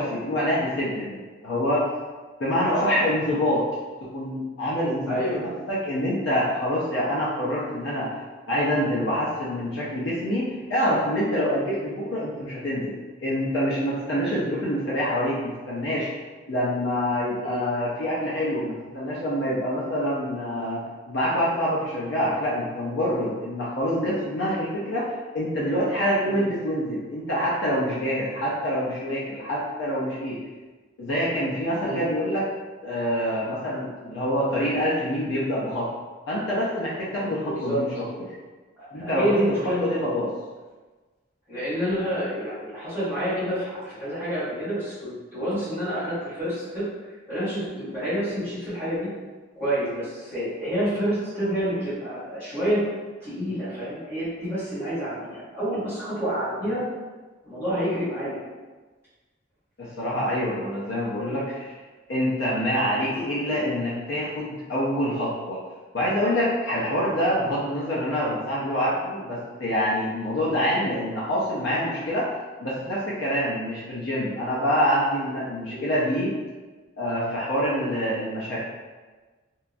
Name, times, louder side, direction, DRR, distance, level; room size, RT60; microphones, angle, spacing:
voice 1, 0.0-1.9 2.4-3.6 4.1-8.1 8.5-16.1 16.5-30.4 31.0-32.5 32.8-35.9 36.3-38.1 38.9-40.3 59.8-61.8 62.1-65.6 65.9-72.3 72.6-76.3 77.0-78.6, equal, 70° left, -7 dB, 0.5 m, -26 dB
voice 2, 2.6-2.9 3.3-3.4 5.1-5.4 17.4-17.6 26.2-26.4 31.8-32.0 37.2-37.8 38.8-39.8 41.5-46.8 47.3-49.1 49.6-52.8 53.2-56.8 57.4-58.4 63.1-63.6 67.1-67.2 70.4-70.5 75.7-75.9, equal, 5° left, -15 dB, 1.4 m, -28 dB
2.8 x 2.3 x 2.5 m, 1.3 s
head